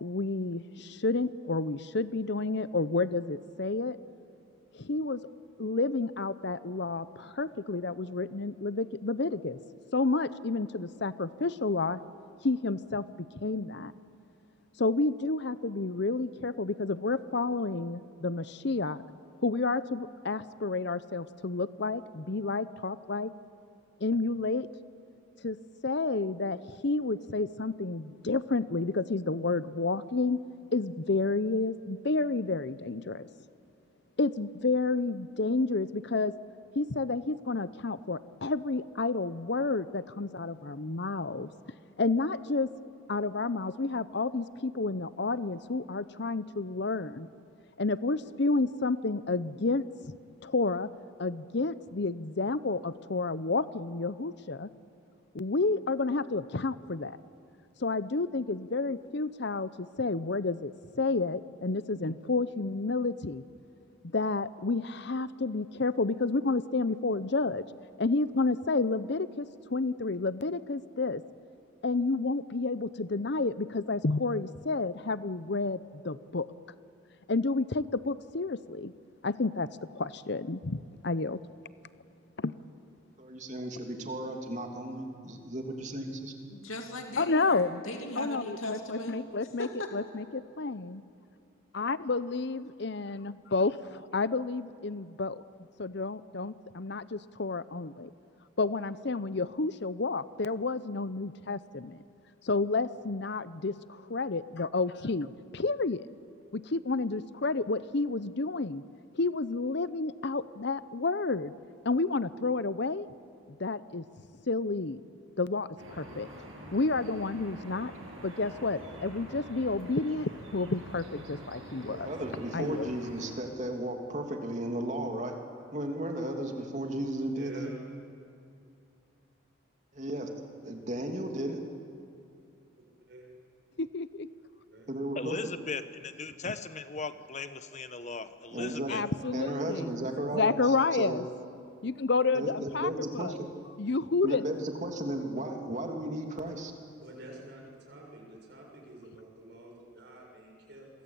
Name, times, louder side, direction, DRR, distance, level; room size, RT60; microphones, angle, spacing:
voice 1, 0.0-4.0 4.7-5.2 5.6-9.6 9.9-12.0 12.4-13.9 14.8-19.0 19.4-23.3 24.0-24.7 25.4-25.6 25.8-30.4 30.7-33.3 34.2-36.3 36.7-41.5 42.0-42.7 43.1-47.3 47.8-49.8 50.4-50.9 51.2-54.7 55.3-57.2 57.8-63.4 64.0-67.6 68.0-71.2 71.8-76.5 77.3-78.9 79.2-79.7 79.9-81.4 82.4-82.5 87.2-87.8 88.2-91.0 91.7-95.4 95.8-98.1 98.6-102.0 102.4-103.7 104.1-106.1 106.5-108.8 109.1-111.5 111.8-113.1 113.6-114.0 114.5-115.0 115.4-116.3 116.7-117.9 118.2-122.1 122.5-122.9 133.8-134.3 138.9-140.1 140.3-141.3 141.8-143.3 143.8-144.4, left 3 dB, 55° left, 16 dB, 0.8 m, -30 dB
voice 2, 83.2-86.3 121.9-125.4 125.7-127.7 129.9-130.3 130.6-131.6 134.9-135.4 138.5-138.9 139.3-140.6 140.9-141.2 142.3-143.3 144.2-146.7, right 1 dB, 35° right, 3 dB, 2.9 m, -35 dB
voice 3, 86.5-89.9, left 1 dB, 85° left, 3 dB, 2.7 m, -38 dB
sound 1, 115.8-123.3, equal, 80° right, 7.6 m, -46 dB
voice 4, 127.4-127.8 133.1-133.2 134.7-134.9 138.5-138.9 147.0-147.6 147.9-150.9, right 1 dB, 55° right, 0 dB, 7.1 m, -48 dB
voice 5, 135.1-139.0, left 3 dB, 35° left, 11 dB, 1.2 m, -38 dB
28.5 x 23.5 x 8.7 m, 2.6 s
head